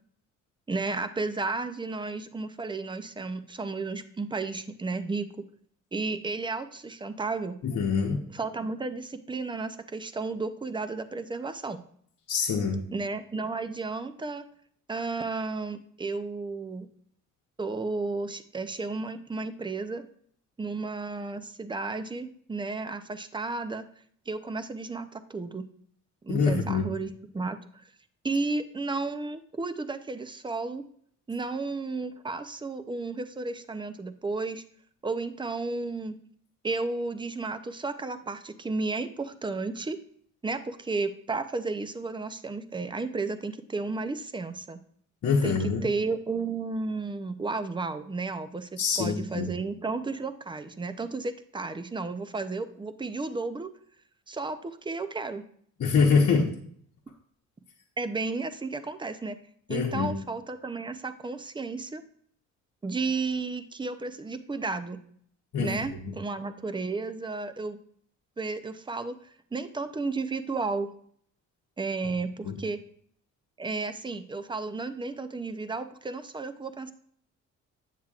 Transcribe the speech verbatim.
né? Apesar de nós, como eu falei, nós somos um país, né, rico e ele é autossustentável, uhum. falta muita disciplina nessa questão do cuidado da preservação. Sim. Né? Não adianta uh, eu tô, é, chego uma, uma empresa numa cidade, né, afastada, eu começo a desmatar tudo, muitas uhum. árvores, desmato, e não cuido daquele solo, não faço um reflorestamento depois, ou então eu desmato só aquela parte que me é importante, né? Porque para fazer isso nós temos, é, a empresa tem que ter uma licença, uhum. tem que ter um, o aval, né? Ó, você Sim. pode fazer em tantos locais, né? Tantos hectares. Não, eu vou fazer, eu vou pedir o dobro só porque eu quero. É bem assim que acontece, né? Então, uhum. falta também essa consciência de que eu preciso de cuidado, uhum. né? Com a natureza. Eu, eu falo nem tanto individual, é, porque, é, assim, eu falo não, nem tanto individual, porque não sou eu que vou pensar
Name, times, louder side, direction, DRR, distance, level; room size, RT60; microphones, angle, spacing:
voice 1, 0.7-5.4 5.9-7.6 8.3-11.8 12.9-14.4 14.9-16.9 17.6-20.0 20.6-23.8 24.3-25.6 26.2-27.8 28.2-30.8 31.3-34.6 35.0-36.2 36.6-40.0 40.4-44.8 45.4-53.7 54.3-55.4 58.0-59.4 59.7-62.0 62.8-65.0 65.6-67.8 68.4-70.9 71.8-72.8 73.6-76.9, right 3 dB, 15° right, 11 dB, 0.5 m, -33 dB
voice 2, 7.6-8.2 12.3-12.9 26.3-26.9 45.2-45.9 48.8-49.5 55.8-56.6 59.7-60.1 65.5-65.8 66.0-66.1 72.4-72.5, left 5 dB, 60° left, -3 dB, 1.0 m, -25 dB
7.4 x 7.2 x 2.4 m, 0.63 s
cardioid pair, 90°, 30 cm